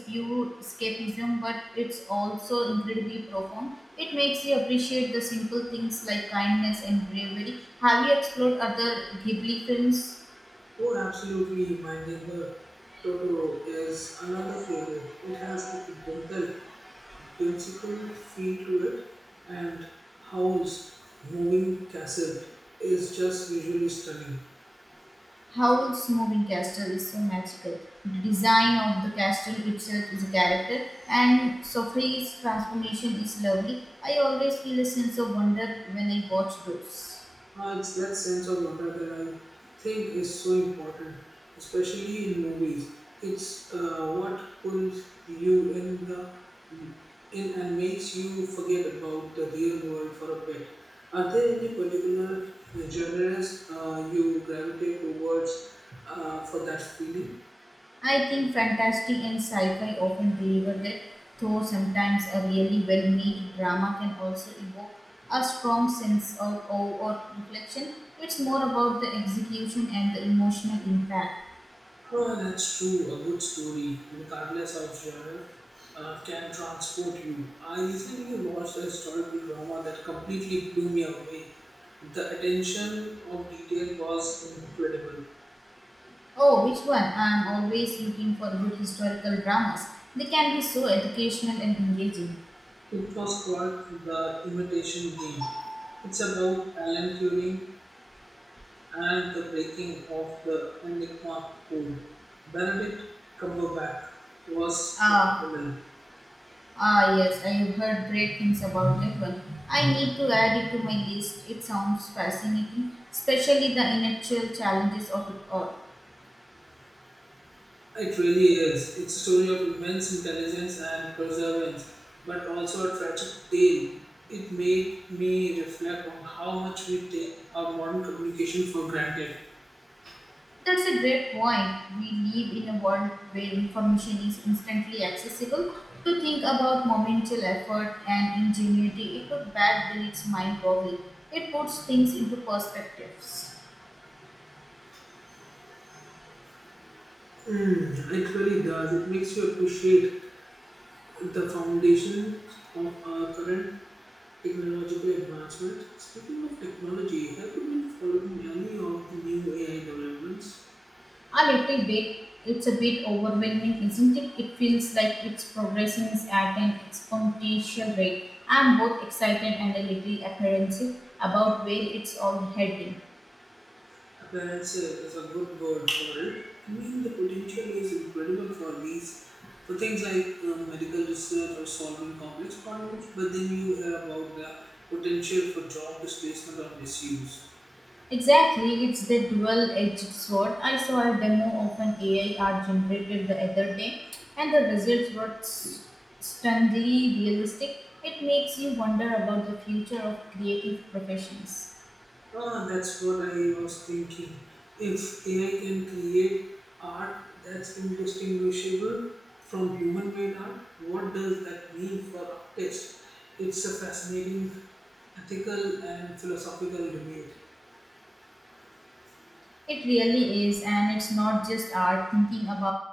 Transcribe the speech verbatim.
pure escapism, but it's also incredibly profound. It makes you appreciate the simple things like kindness and bravery. Have you explored other Ghibli films? Oh, absolutely. My neighbor Totoro is another favorite. It has a gentle, whimsical feel to it, and Howl's moving castle is just visually stunning. Howl's moving castle is so magical. The design of the castle itself is a character, and Sophie's transformation is lovely. I always feel a sense of wonder when I watch those. Uh, it's that sense of wonder that I think is so important, especially in movies. It's uh, what pulls you in the in and makes you forget about the real world for a bit. Are there any particular genres uh, you gravitate towards uh, for that feeling? I think fantasy and sci-fi often deliver that, though sometimes a really well-made drama can also evoke a strong sense of awe or reflection. It's more about the execution and the emotional impact. Oh, that's true. A good story, regardless of genre, uh, can transport you. I recently watched a historical drama that completely blew me away. The attention of detail was incredible. Oh, which one? I'm always looking for good historical dramas. They can be so educational and engaging. It was called The Imitation Game. It's about Alan Turing and the breaking of the Enigma code. Benedict Cumberbatch was Ah, phenomenal. ah, yes, I've heard great things about that one. I need to add it to my list. It sounds fascinating, especially the intellectual challenges of it all. It really is. It's a story of immense intelligence and perseverance, but also a tragic tale. It made me reflect on how much we take our modern communication for granted. That's a great point. We live in a world where information is instantly accessible. To think about momental effort and ingenuity, it would back then it's mind boggling. It puts things into perspectives. Mm, it really does. It makes you appreciate the foundation of our current technological advancement. Speaking of technology, have you been following any of the new A I developments? A little bit. It's a bit overwhelming, isn't it? It feels like it's progressing at an exponential rate. I'm both excited and a little apprehensive about where it's all heading. Appearance is a good word for it. I mean, the potential is incredible for these, for things like uh, medical research or solving complex problems, but then you hear about the potential for job displacement or misuse. Exactly, it's the dual-edged sword. I saw a demo of an A I art generated the other day, and the results were s- stunningly realistic. It makes you wonder about the future of creative professions. Ah, that's what I was thinking. If A I can create art that's indistinguishable from human made art, what does that mean for artists? It's a fascinating ethical and philosophical debate. It really is, and it's not just art. Thinking about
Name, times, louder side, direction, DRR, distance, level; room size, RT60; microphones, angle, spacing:
voice 1, 0.1-0.5 0.8-3.7 4.0-7.5 7.8-10.1 14.4-14.8 15.3-15.8 25.6-27.8 28.0-30.8 31.1-33.8 34.0-36.8 58.0-61.0 61.4-64.9 65.3-67.2 67.5-67.9 68.2-71.3 86.4-89.8 90.2-92.4 95.4-95.9 105.0-105.4 106.8-112.8 113.3-115.7 130.7-135.1 135.4-135.7 136.1-140.9 141.3-143.1 143.3-143.4 161.3-162.0 162.5-164.2 164.6-165.3 165.6-166.7 167.1-168.1 168.5-168.9 169.2-170.9 171.2-172.9 175.9-176.0 188.1-193.9 194.4-195.6 196.4-197.5 198.0-201.4 219.7-222.7, equal, 5° right, 0 dB, 0.5 m, -26 dB
voice 2, 10.8-12.5 13.0-16.5 17.2-18.9 19.5-19.9 20.2-20.8 21.2-22.4 22.8-24.4 37.5-39.4 39.8-41.2 41.6-42.8 43.2-46.2 46.7-46.9 47.3-50.6 50.9-52.4 52.7-57.3 72.0-75.4 75.8-81.5 82.0-85.2 92.9-95.5 96.0-97.6 98.9-102.0 102.5-103.0 103.4-103.9 104.5-104.9 105.4-105.7 117.9-121.8 122.2-123.9 124.3-129.3 130.0-130.1 147.4-150.3 151.1-152.4 152.7-153.7 154.4-155.8 156.1-160.6 174.2-176.3 176.6-179.1 179.7-187.4 195.6-195.7 202.3-204.4 204.8-206.4 206.8-209.0 209.5-214.6 215.3-217.3, right 1 dB, 85° right, -3 dB, 0.7 m, -30 dB
3.9 x 2.2 x 2.8 m, 0.81 s
wide cardioid pair, 55°, 0 cm